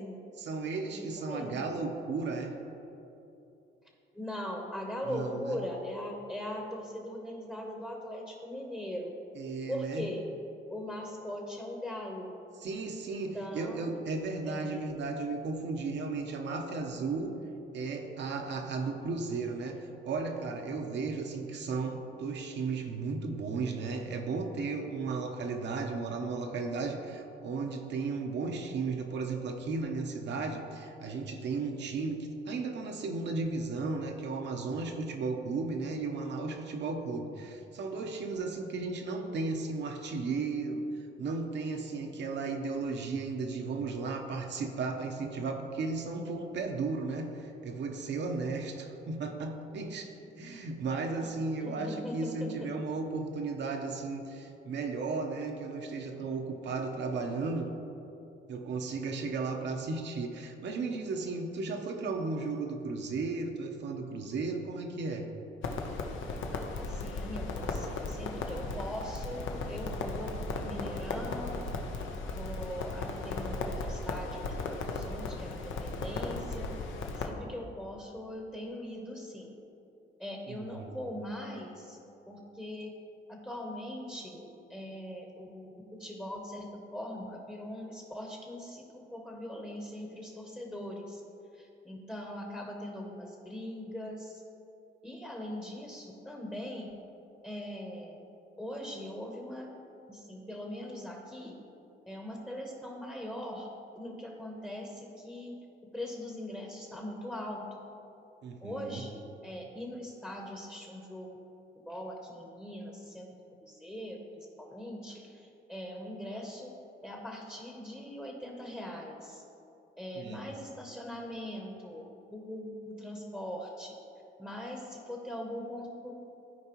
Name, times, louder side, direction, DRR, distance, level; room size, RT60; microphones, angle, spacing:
voice 1, 0.4-2.5 5.1-5.6 9.4-10.1 12.6-17.4 17.7-40.9 41.2-57.7 58.5-65.3 80.5-81.0 108.4-109.0 120.2-120.4, right 4 dB, 60° right, 3 dB, 0.9 m, -35 dB
voice 2, 0.9-1.6 4.1-9.1 9.7-10.2 10.7-12.3 13.1-13.9 14.4-14.9 50.5-50.6 51.2-51.3 51.6-52.7 61.9-62.2 66.5-71.6 72.4-76.7 77.1-79.5 80.2-82.0 82.3-82.9 83.3-86.7 86.9-91.2 91.5-94.4 95.0-97.0 97.4-98.2 98.6-99.7 100.1-101.5 102.1-103.7 103.9-105.6 105.9-107.7 108.6-111.4 111.8-113.3 113.6-116.7 117.0-119.4 120.0-122.0 122.3-123.9 124.4-126.1, left 1 dB, 5° left, 0 dB, 0.9 m, -41 dB
Crackle, 65.6-77.3, left 3 dB, 75° left, 0.8 m, -36 dB
13.5 x 4.6 x 3.0 m, 2.8 s
cardioid pair, 90°, 20 cm